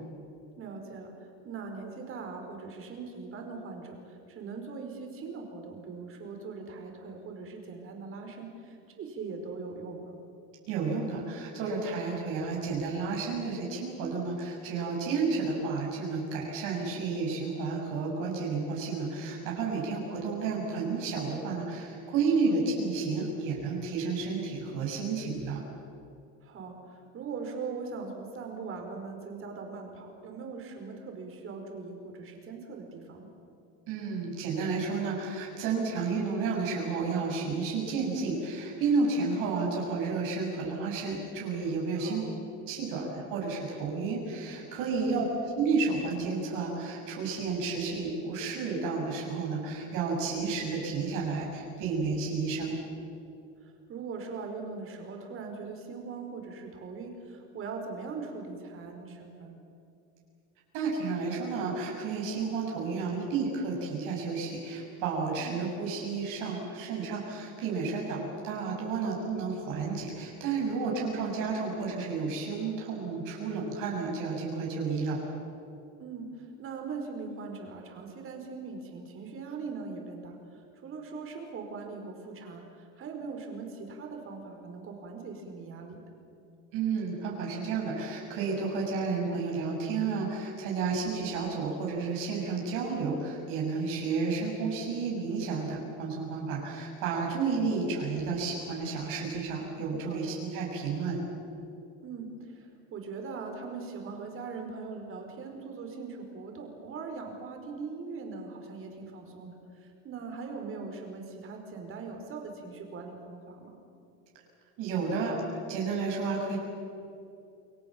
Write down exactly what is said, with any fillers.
了解了。那年纪大啊或者是身体一般的患者，只能做一些轻的活动，比如说坐着抬腿或者是简单的拉伸，这些也都有用吗？有用的，做着抬腿啊、简单拉伸这些轻活动呢，只要坚持的话，就能改善血液循环和关节灵活性了。哪怕每天活动量很小的话呢，规律的进行也能提升身体和心情的。好，如果说我想从散步啊慢慢增加到慢跑，有没有什么特别需要注意或者是监测的地方呢？嗯，简单来说呢，增强运动量的时候要循序渐进。运动前后啊，做好热身和拉伸，注意有没有心好，气短或者是头晕。可以用心率手环监测啊，出现持续不适当的时候呢，要及时的停下来，并联系医生。如果说啊运动的时候突然觉得心慌或者是头晕，我要怎么样处理才安全呢？大体上来说呢，出现心慌头晕啊，立刻停下休息，保持呼吸上顺畅，避免摔倒，大多呢都能缓解。但如果症状加重或者是有胸痛、出冷汗呢，就要尽快就医了。嗯，那慢性病患者啊，长期担心病情，情绪压力呢也变大。除了说生活管理和复查，还有没有什么其他的方法能够缓解心理压力的？嗯，方法是这样的，可以多和家人朋友聊天啊，参加兴趣小组或者是线上交流，也能学深呼吸、冥想等放松方法，把注意力转移到喜欢的小事情上，有助于心态平稳。嗯，我觉得啊，他们喜欢和家人朋友聊天，做做兴趣活动，偶尔养花、听听音乐呢，好像也挺放松的。那还有没有什么其他简单有效的情绪管理方法吗？有的，简单来说啊，可以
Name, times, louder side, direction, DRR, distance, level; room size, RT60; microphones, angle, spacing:
voice 1, 0.6-10.1 19.8-20.0 22.4-22.7 26.4-33.3 41.9-42.3 45.1-45.3 53.6-59.6 65.4-65.7 69.0-69.3 76.0-86.0 97.7-98.1 100.0-100.4 102.0-113.8, right 4 dB, 40° right, 3 dB, 5.0 m, -41 dB
voice 2, 10.7-25.6 33.9-42.2 42.7-45.3 45.5-52.7 60.7-75.2 86.7-101.2 114.8-116.6, right 4 dB, 70° right, -3 dB, 6.8 m, -31 dB
29.5 x 21.0 x 7.4 m, 2.6 s
cardioid pair, 145°, 34 cm